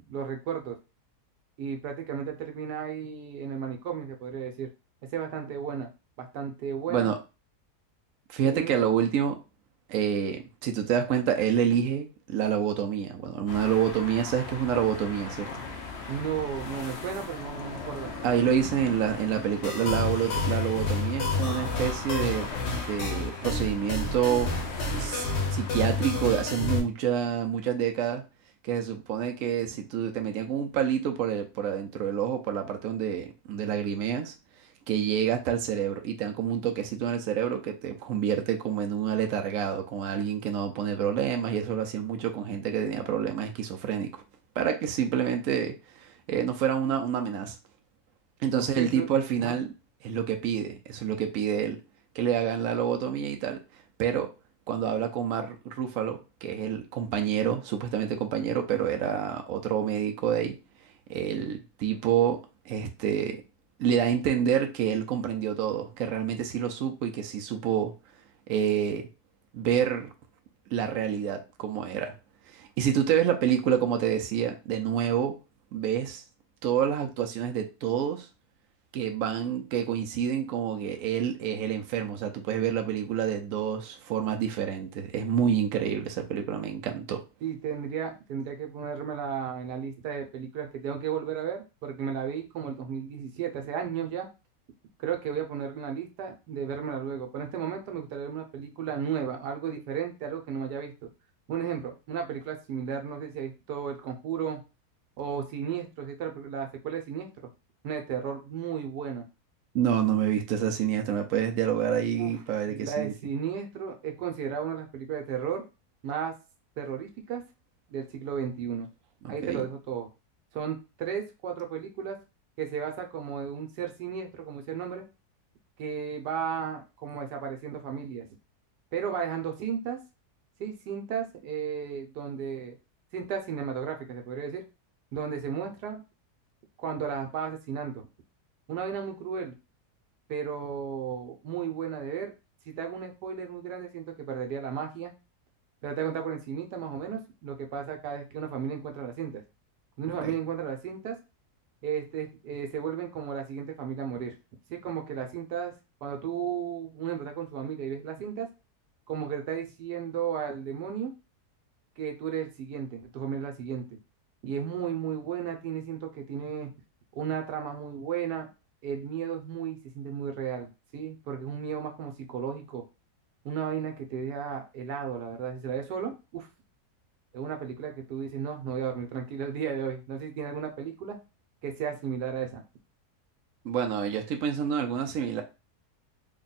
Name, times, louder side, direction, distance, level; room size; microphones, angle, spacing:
voice 1, 0.1-0.8 1.6-4.7 5.0-5.9 6.2-7.1 8.4-8.7 16.1-18.1 48.5-49.1 49.4-49.6 87.4-94.3 95.0-101.1 101.5-104.6 105.2-107.5 107.8-109.2 112.1-112.3 112.7-115.6 116.0-116.3 116.8-117.4 117.9-118.9 119.3-120.1 120.5-122.2 122.6-125.0 125.8-128.3 128.9-130.0 130.6-132.8 133.1-134.6 135.1-136.0 136.8-138.1 138.7-139.5 140.3-142.3 142.7-145.1 145.8-149.4 150.0-151.2 151.8-154.4 154.7-155.7 156.0-158.5 159.1-161.1 162.0-164.0 164.4-166.7 167.2-168.5 168.8-172.8 173.4-176.5 177.3-181.2 181.6-182.6, right 8 dB, 85° right, 1.3 m, -34 dB
voice 2, 8.3-9.4 9.9-15.5 18.2-22.5 22.9-24.5 25.0-28.2 28.6-34.3 34.9-44.1 44.6-47.6 48.4-49.7 50.0-51.8 52.1-53.6 54.0-54.3 54.7-60.6 61.1-62.4 62.7-63.4 63.8-67.9 68.5-69.1 69.5-70.1 70.7-72.1 72.5-75.3 75.7-76.2 76.6-78.3 78.9-87.2 109.7-113.1 119.2-119.7 150.2-150.3 183.6-185.4, right 9 dB, 65° right, 0.9 m, -28 dB
sound 1, 13.5-26.3, left 3 dB, 60° left, 0.7 m, -39 dB
sound 2, 19.6-26.8, left 3 dB, 85° left, 1.6 m, -30 dB
3.4 x 2.2 x 3.9 m
omnidirectional pair, 1.7 m